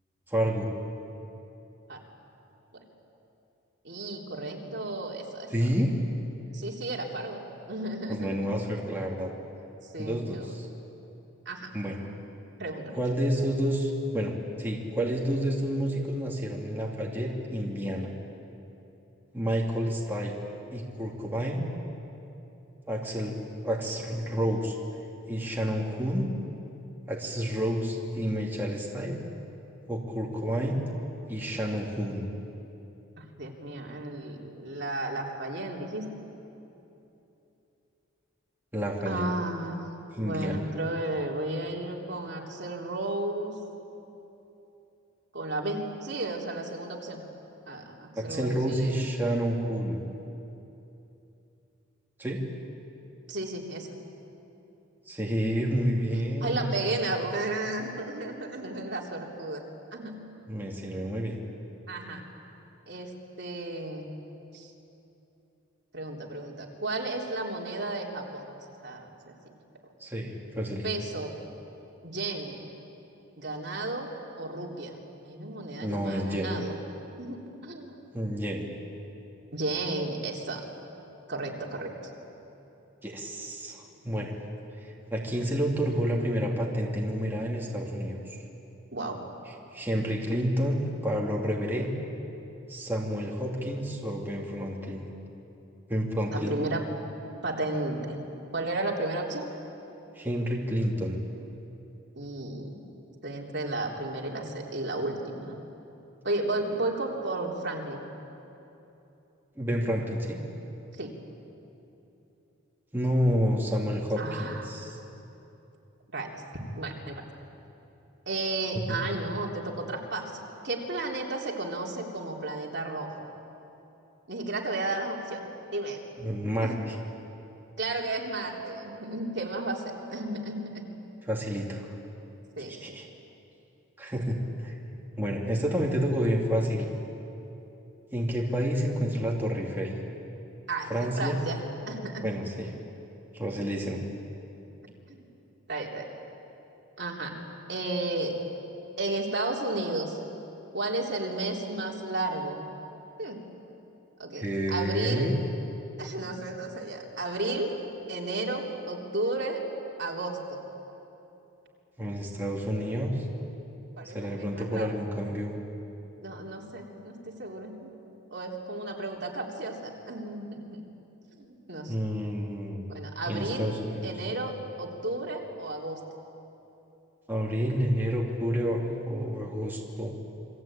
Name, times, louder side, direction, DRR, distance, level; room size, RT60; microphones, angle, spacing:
voice 1, 0.3-0.7 5.5-5.9 8.1-9.3 10.0-10.7 11.7-12.0 12.9-14.3 14.6-18.1 19.3-20.3 20.7-21.7 22.9-23.4 23.6-24.7 25.3-26.3 27.1-29.2 29.9-30.8 31.3-32.3 38.7-39.2 40.1-40.6 48.1-50.0 52.2-52.4 55.1-56.7 60.5-61.4 70.0-70.9 75.8-76.5 78.1-78.7 83.0-84.3 84.8-88.4 89.7-91.9 92.7-95.1 95.9-96.6 100.1-101.2 109.6-110.4 112.9-115.0 118.9-119.0 126.2-126.9 131.3-131.9 132.7-133.1 134.0-134.7 135.2-136.9 138.1-139.9 140.9-141.4 142.2-142.7 143.3-144.0 154.4-155.3 162.0-163.2 164.0-165.6 171.9-172.8 173.3-174.1 177.3-180.1, equal, 10° right, -2 dB, 2.9 m, -29 dB
voice 2, 3.8-5.5 6.5-7.4 7.7-8.6 9.8-10.5 11.5-11.7 12.6-13.0 33.2-36.1 39.0-40.0 40.2-43.6 45.3-47.2 47.7-48.0 48.2-48.9 53.3-53.9 56.4-59.6 59.9-60.2 61.9-62.2 62.9-64.1 64.5-64.7 65.9-68.5 68.8-69.5 70.8-71.4 72.0-72.6 73.4-74.1 74.4-75.0 75.2-76.8 77.2-78.0 79.5-80.6 81.3-82.1 88.9-89.2 96.3-96.8 97.4-98.2 98.5-99.5 102.1-102.8 103.2-105.6 106.2-108.1 110.9-111.1 114.2-114.7 116.1-117.2 118.3-123.1 124.3-125.4 125.7-126.0 126.6-126.8 127.8-129.8 130.1-130.9 132.6-133.0 140.7-141.6 141.9-142.3 145.1-145.2 145.7-146.1 147.0-147.3 147.7-148.4 149.0-150.2 150.7-152.6 153.2-153.4 154.2-155.3 156.0-157.8 158.1-159.6 160.0-160.6 164.0-164.9 166.2-167.9 168.3-170.8 171.3-172.0 172.9-173.7 174.0-176.0, right 2 dB, 55° right, -1 dB, 3.6 m, -33 dB
28.5 x 22.5 x 9.0 m, 2.9 s
head